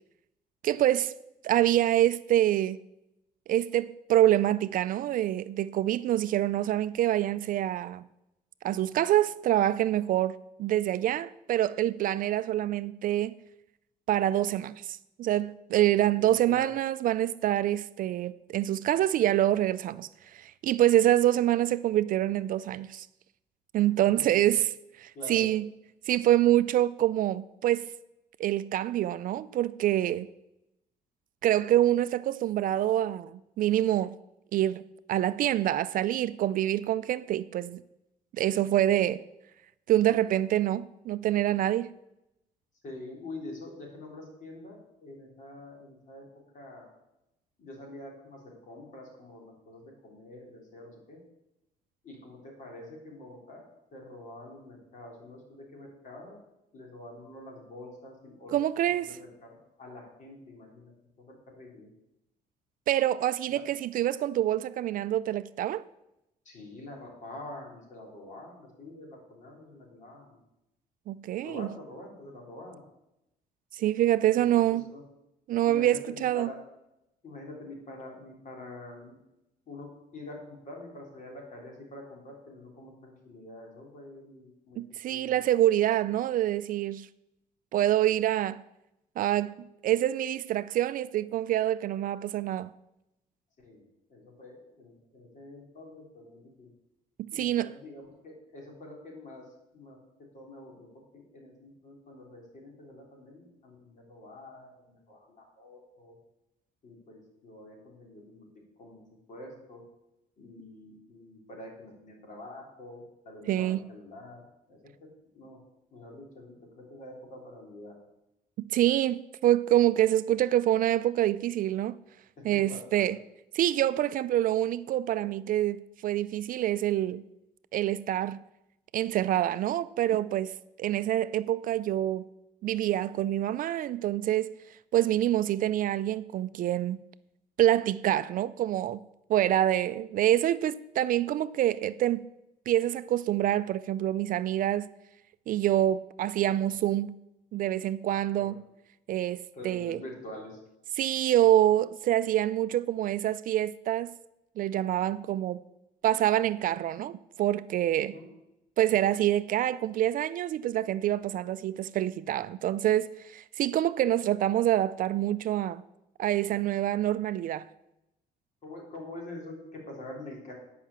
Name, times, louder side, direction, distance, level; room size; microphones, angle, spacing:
voice 1, 0.6-1.1 1.4-2.8 3.5-8.0 8.6-13.3 14.1-23.1 23.7-24.7 25.0-25.6 26.1-27.9 28.4-30.3 31.4-34.1 34.5-37.8 38.3-39.2 39.9-41.9 58.5-59.2 62.9-65.8 71.1-71.7 73.7-74.9 75.5-76.5 84.8-87.1 87.7-88.6 89.2-89.5 89.8-92.7 97.4-97.7 113.5-113.8 118.7-122.0 122.4-123.2 123.5-127.2 127.7-128.4 128.9-132.2 132.6-134.5 134.9-137.0 137.6-139.0 139.3-142.2 142.7-144.9 145.5-147.2 147.5-148.5 149.1-150.0 151.0-154.1 154.6-155.6 156.0-158.1 158.8-165.8 166.2-167.7, right 12 dB, 55° right, 0.4 m, -26 dB
voice 2, 16.2-16.7 23.8-23.9 24.3-24.4 25.1-25.5 42.8-46.3 46.5-46.9 47.6-51.2 52.0-53.7 53.9-56.4 56.7-58.6 59.0-60.9 61.2-61.9 63.5-63.7 66.5-70.4 71.4-72.8 74.4-74.5 74.7-75.0 75.6-76.6 77.2-79.2 79.7-84.8 85.1-85.6 93.6-96.7 97.3-100.0 100.3-106.2 106.8-109.0 109.3-109.8 110.4-114.4 114.7-115.1 115.3-115.6 115.9-118.0 122.4-123.1 148.3-148.5 149.5-150.6 158.0-158.3 168.6-170.5, left 1 dB, 50° left, 3.8 m, -46 dB
10.0 x 5.8 x 7.2 m
cardioid pair, 110°, 17 cm